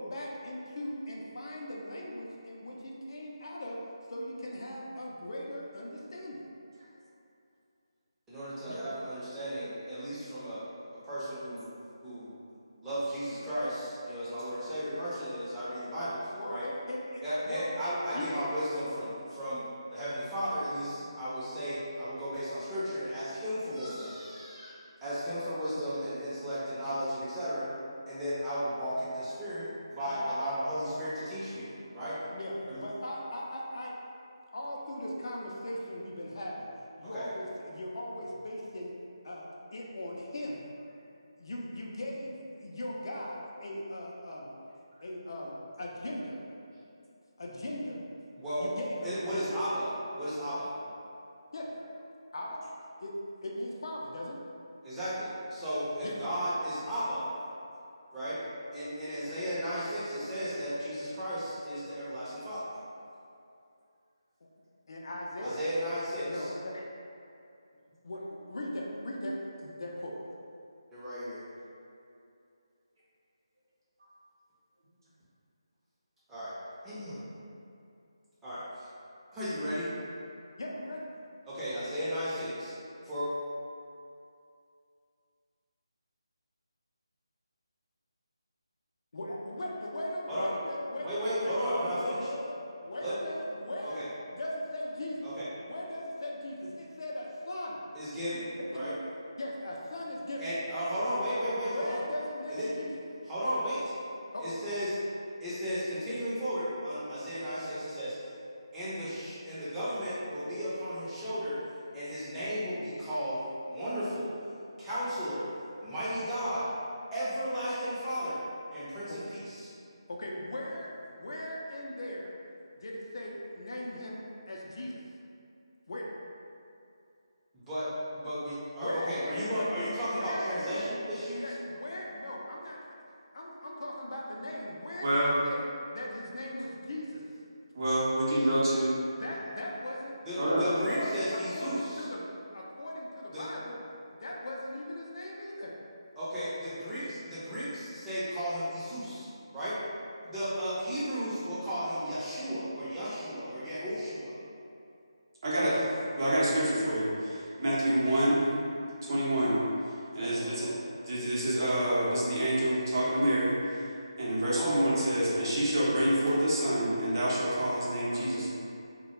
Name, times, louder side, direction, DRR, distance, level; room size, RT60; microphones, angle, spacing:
voice 1, 0.0-3.8 4.1-6.4 8.6-8.8 16.4-17.7 18.1-18.6 30.1-30.4 32.3-33.9 34.5-36.7 37.0-38.9 39.2-40.7 41.4-44.5 45.0-46.4 47.4-48.0 48.6-49.5 51.5-51.8 52.3-52.6 53.0-53.2 53.4-54.4 56.0-56.1 64.9-65.6 66.3-66.8 68.0-69.4 69.6-70.2 80.6-81.1 89.1-92.5 92.8-94.0 94.3-95.2 95.7-97.8 98.6-98.9 99.4-100.5 101.4-102.9 104.3-104.6 119.1-119.2 120.1-122.3 122.8-125.0 125.9-126.1 128.8-130.9 131.4-132.8 133.3-135.7 135.9-137.2 139.1-140.1 140.6-142.2 142.5-143.8 144.1-145.8, left 1 dB, 55° left, -3 dB, 0.4 m, -39 dB
voice 2, 8.3-10.6 11.0-11.7 12.0-12.3 12.8-16.6 17.2-27.7 28.1-32.2 32.6-32.8 37.0-37.3 48.4-48.7 49.0-50.7 54.8-57.2 58.1-58.4 58.7-62.7 65.4-66.5 70.9-71.4 76.3-76.6 76.8-77.2 78.4-78.9 79.3-79.9 81.5-82.7 83.0-83.3 90.3-90.5 91.0-92.3 93.0-93.1 93.8-94.1 95.2-95.5 97.9-98.9 100.4-102.0 102.5-102.7 103.2-103.9 104.4-105.0 105.4-108.1 108.7-111.6 111.9-113.4 113.7-114.3 114.8-115.5 115.8-116.7 117.1-118.4 118.7-119.7 127.5-127.9 128.1-131.5 140.3-142.0 143.3-143.5 146.2-149.3 149.5-149.8 150.2-154.3 160.2-160.8 164.6-165.1 168.1-168.5, equal, 5° right, -13 dB, 0.6 m, -34 dB
voice 3, 135.0-135.3 137.7-139.0 140.4-140.6 155.4-155.9 156.2-158.4 159.0-159.6 160.1-160.7 161.1-163.8 164.2-168.5, right 1 dB, 45° right, -8 dB, 0.7 m, -27 dB
2.3 x 2.1 x 2.9 m, 2.5 s
figure-of-eight pair, 160°, 3 cm